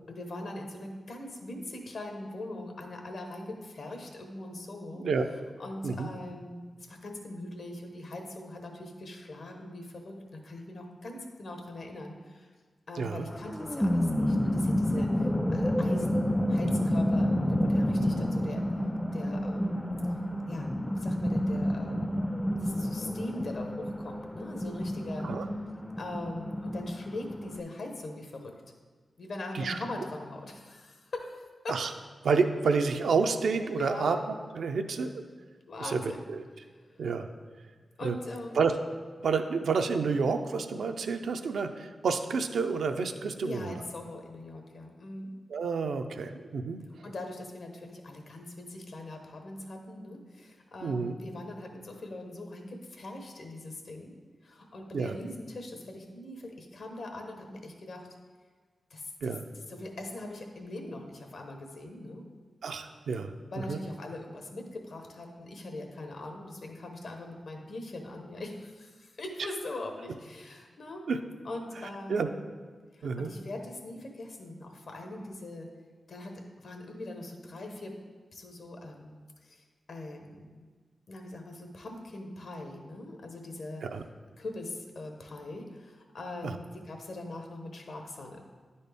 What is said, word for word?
Und wir waren dann in so 'ner ganz winzig kleinen Wohnung an der Allerheiligen Pfercht irgendwo in Soho. Ja. Und, Mhm. ähm, es war ganz gemütlich und die Heizung hat natürlich geschlagen wie verrückt. Da kann ich mich noch ganz genau dran erinnern, ähm, weil Ja. ich kannte das ja alles nicht, ne? Das sind diese, äh, Eisenheizkörper. Da wurde ja richtig dann so der der, ähm ja, wie sagt man denn, der, ähm das System, der da hochkommt, ne? So 'n richtiger Aha. ähm, und dann schlägt diese Heizung wie verrückt, wie wenn einer Die mit'm sch Hammer dran haut. Ach, weil die weil die sich ausdehnt oder Ja. atmet bei der Hitze? Ist ja Wahnsinn. witzig. Ja. Äh, Und, war das ähm war das war das in New York, was du mal erzählt hast, oder Ostküste oder Westküste, Ja, wo in war Soho in New York, ja. Mhm. Ah, okay. Mhm. Und dadurch, dass wir natürlich alle ganz winzig kleine Apartments hatten, ne, ähm, Mhm. wir waren dann halt mit so vielen Leuten so reingepfercht in dieses Ding. Und Ja. der Riesentisch, das werde ich nie verg ich kam da an und habe mir echt gedacht: „Das das Ja. das so viel Essen habe ich im Leben noch nicht auf einmal gesehen“, ne? Ach, ja. Weil natürlich auch Mhm. alle irgendwas mitgebracht hatten. Ich hatte ja keine Ahnung, deswegen kam ich da einfach mit meinem Bierchen an. Ja, ich ich wusste überhaupt nicht, ne? Und, Ja. ähm und ich Mhm. werde das nie vergessen, auch vor allen Dingen diese da hat waren irgendwie da noch so drei, vier so so, ähm ähm, na, wie sagt man, so Pumpkin Pie, ne? Also diese Ja. Kürbis äh, Pie, ähm, die Ah. gab's ja danach noch mit Schlagsahne.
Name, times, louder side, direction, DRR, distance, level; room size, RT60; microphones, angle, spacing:
voice 1, 0.1-5.1 5.6-12.5 12.9-18.6 19.1-19.9 20.5-22.2 22.6-25.3 26.0-28.5 29.2-31.8 33.7-34.3 35.7-36.3 36.9-37.0 38.0-38.6 43.4-45.3 47.0-54.1 54.4-58.1 58.9-59.4 59.7-62.2 63.5-71.0 71.4-72.4 72.9-75.7 76.1-77.9 78.3-79.1 79.4-80.7 81.1-83.8 84.4-88.4, left 2 dB, 75° left, 3 dB, 1.0 m, -41 dB
sound 1, 13.3-27.6, equal, 5° left, 0.3 m, -29 dB
voice 2, 32.2-34.2 34.5-35.1 35.8-36.0 36.3-36.4 37.0-37.3 38.0-38.2 38.6-38.7 39.2-43.6 45.5-46.8 50.8-51.2 54.9-55.1 59.2-59.4 62.6-63.3 63.7-63.8 71.1-71.2 72.1-72.3 73.0-73.3 83.8-84.0 86.4-86.5, right 5 dB, 85° right, 6 dB, 0.4 m, -29 dB
10.0 x 4.1 x 3.5 m, 1.5 s
cardioid pair, 50°, 0 cm